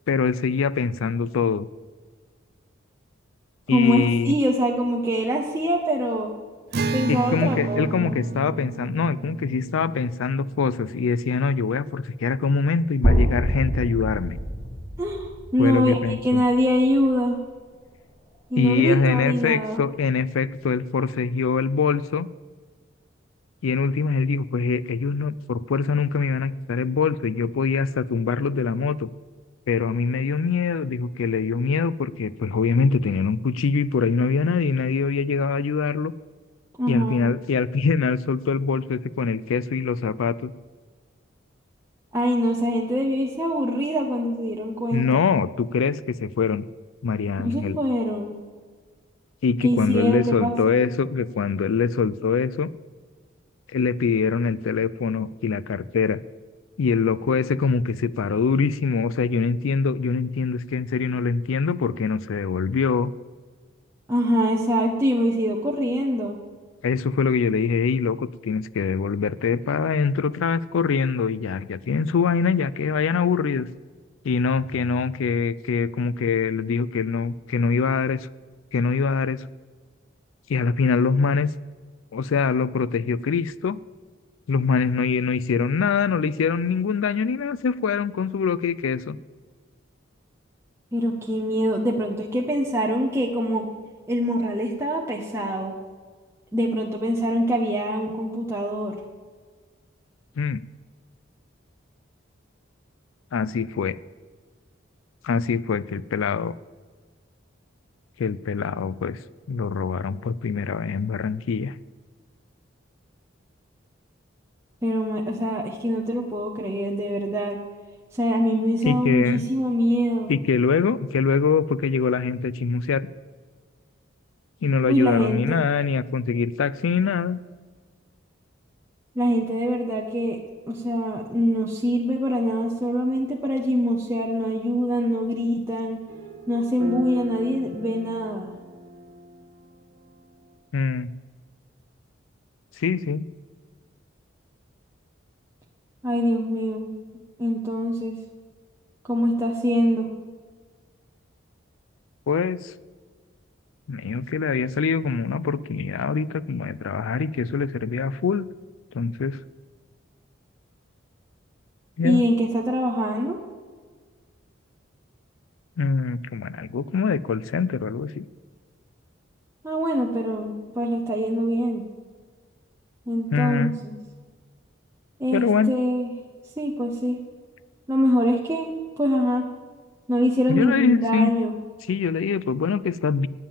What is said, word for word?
pero él seguía pensando todo. ¿Cómo así? O Y sea, como que él hacía, pero es pensaba como otra que él como que cosa. estaba pensando, no, es como que sí estaba pensando cosas y decía, no, yo voy a forcejear acá un momento y va a llegar gente a ayudarme. Fue lo No, y que aquí que pensó. nadie ayuda. Y no Y gritó en ni efecto, nada. en efecto, él forcejeó el bolso y en últimas él dijo, pues eh, ellos no, por fuerza nunca me iban a quitar el bolso y yo podía hasta tumbarlos de la moto. Pero a mí me dio miedo, dijo que le dio miedo porque pues obviamente tenían un cuchillo y por ahí no había nadie y nadie había llegado a ayudarlo. Y al Ajá. final, y al final soltó el bolso ese con el queso y los zapatos. Ay, no, esa gente debió irse aburrida cuando se dieron cuenta. No, ¿tú crees que se fueron, María No se Ángel? fueron. Y ¿Qué que cuando él le hicieron? ¿Qué soltó pasó? eso, que cuando él le soltó eso, él le pidieron el teléfono y la cartera. Y el loco ese como que se paró durísimo. O sea, yo no entiendo, yo no entiendo, es que en serio no lo entiendo por qué no se devolvió. Ajá, exacto, y me he ido corriendo. Eso fue lo que yo le dije, hey, loco, tú tienes que devolverte para adentro otra vez corriendo y ya, ya tienen su vaina, ya que vayan aburridos. Y no, que no, que, que como que les dijo que no, que no iba a dar eso, que no iba a dar eso. Y a la final los manes, o sea, lo protegió Cristo, los manes no, no hicieron nada, no le hicieron ningún daño ni nada, se fueron con su bloque de queso. Pero qué miedo. De pronto es que pensaron que como el morral estaba pesado, de pronto pensaron que había un computador. Mm, así fue, así fue que el pelado, que el pelado pues lo robaron por primera vez en Barranquilla. Pero, me- o sea, es que no te lo puedo creer, de verdad. O sea, a mí me hubiese Y dado que, muchísimo y miedo. que luego, que luego fue que llegó la gente a chismosear y no lo Y la ayudaron ni gente, nada, ni a conseguir taxi ni nada. la gente de verdad que, o sea, no sirve para nada, solamente para chismosear, no ayudan, no gritan, no hacen bulla, nadie ve nada. Mm, sí, sí. Ay, Dios mío. Entonces, ¿cómo está haciendo? Pues me dijo que le había salido como una oportunidad ahorita como de trabajar y que eso le servía a full. Entonces, ¿Y ya. en qué está trabajando? Mm, como en algo como de call center o algo así. Ah, bueno, pero pues le está yendo bien. Entonces, Ujú. Pero bueno, este, sí, pues sí. Lo mejor es que, pues, ajá, no le hicieron yo le ningún dije, sí, daño. sí, yo le dije, pues bueno que estás bien.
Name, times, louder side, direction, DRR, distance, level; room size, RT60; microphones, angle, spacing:
voice 1, 0.1-1.7 3.7-4.4 7.1-14.4 15.6-16.4 18.6-22.3 23.6-29.1 29.7-36.1 36.9-40.5 44.9-46.7 47.0-47.8 49.4-52.7 53.7-56.2 56.8-63.1 66.8-73.7 74.2-78.3 78.7-79.5 80.5-81.5 82.1-83.8 84.5-89.2 100.4-100.6 103.3-104.0 105.2-106.6 108.2-109.2 109.5-111.8 118.8-119.4 120.3-123.1 124.6-127.4 140.7-141.1 142.8-143.3 152.3-152.7 153.9-158.5 158.9-159.4 162.0-162.2 165.8-168.3 173.3-173.7 175.3-175.7 180.5-181.3 181.9-183.3, left 5 dB, 85° left, 18 dB, 0.4 m, -23 dB
voice 2, 3.7-6.3 6.9-8.2 15.0-17.4 18.5-19.8 36.8-37.2 42.1-45.2 47.4-48.3 49.6-50.9 64.1-66.4 90.9-93.7 94.1-95.7 96.5-99.0 114.8-117.6 118.1-120.3 124.9-125.6 129.2-130.4 130.7-136.0 136.5-138.5 146.0-146.9 147.4-148.2 149.1-150.1 162.0-163.4 169.6-171.8 173.1-173.9 175.2-176.1 176.6-177.2 177.9-179.4 180.1-181.5, equal, 15° right, -2 dB, 0.8 m, -24 dB
Acoustic guitar, 6.7-12.2, right 3 dB, 50° right, 0.4 m, -32 dB
sound 1, 13.0-17.0, equal, 30° left, 3.4 m, -25 dB
sound 2, 136.1-140.5, right 1 dB, 75° right, 1.2 m, -38 dB
9.4 x 8.8 x 7.3 m, 1.5 s
head